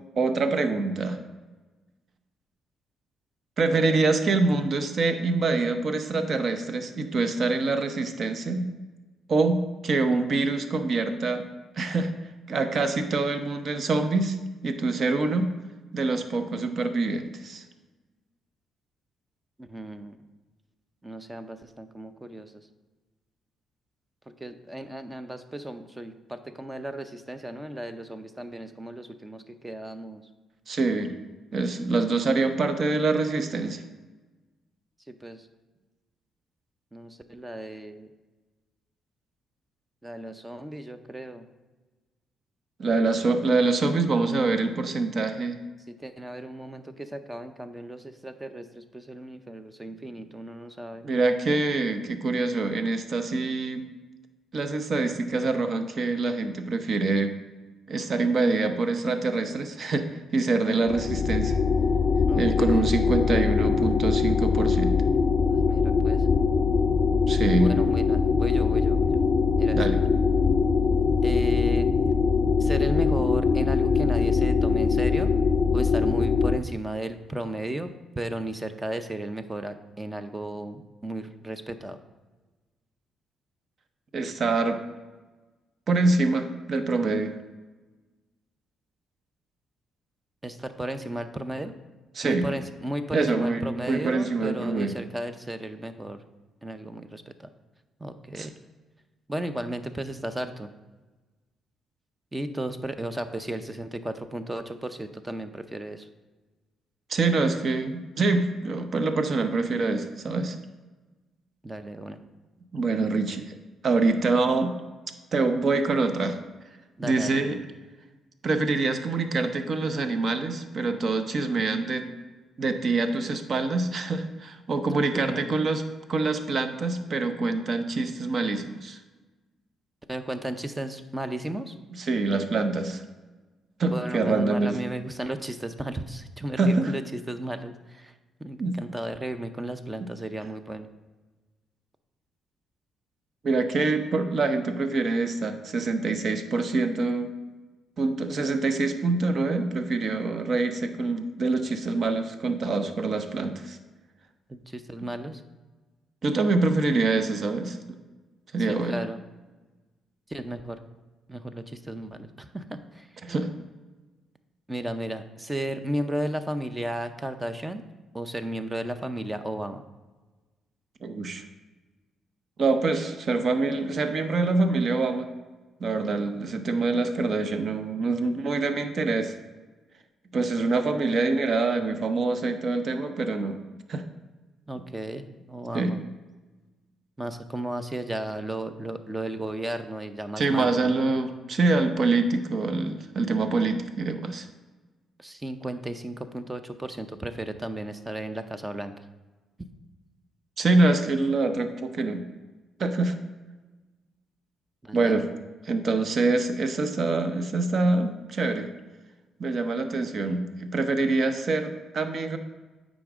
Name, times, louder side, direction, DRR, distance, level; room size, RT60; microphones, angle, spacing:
voice 1, 0.2-1.2 3.6-8.7 9.3-11.4 11.8-12.1 12.5-14.4 14.6-15.5 15.9-17.6 30.7-31.1 31.5-33.8 42.8-45.6 51.0-53.8 54.5-57.4 57.9-60.1 60.3-61.5 62.4-65.0 67.3-67.7 69.7-70.0 84.1-84.8 85.9-87.3 92.1-92.5 93.1-94.9 98.3-98.5 107.1-110.6 112.7-113.6 113.8-114.7 115.3-116.4 117.0-117.6 118.4-122.1 122.6-125.8 126.1-129.0 132.0-133.0 133.8-134.8 136.6-136.9 138.6-138.8 143.4-147.3 148.0-153.8 156.2-158.0 158.5-159.0 163.2-163.5 171.0-171.4 172.6-175.3 175.8-179.3 180.3-183.6 183.9-184.0 185.7-185.9 190.4-194.5 200.6-202.2 202.8-203.1 204.9-205.3 205.6-208.7 209.4-212.4, right 3 dB, 50° right, 8 dB, 0.7 m, -25 dB
voice 2, 19.6-20.2 21.0-22.5 24.3-30.3 35.1-35.5 36.9-38.1 40.0-41.5 45.9-51.1 60.6-61.2 62.3-62.9 65.7-66.3 67.6-69.2 69.6-69.8 71.2-71.9 72.6-75.3 75.7-82.0 90.4-91.7 92.2-96.2 96.6-97.5 98.0-98.5 99.3-100.7 102.3-106.1 111.6-112.2 117.0-117.6 125.0-125.5 130.1-131.8 133.8-138.1 138.4-140.9 154.5-155.4 158.7-159.2 160.3-160.8 161.3-163.4 164.7-167.8 168.1-169.8 184.7-186.0 187.2-191.0 195.2-198.9 204.8-205.2, right 1 dB, 15° right, 10 dB, 0.6 m, -34 dB
sound 1, 60.7-76.6, left 5 dB, 45° left, 0.4 m, -22 dB
8.6 x 5.1 x 3.6 m, 1.2 s
cardioid pair, 90°, 0 cm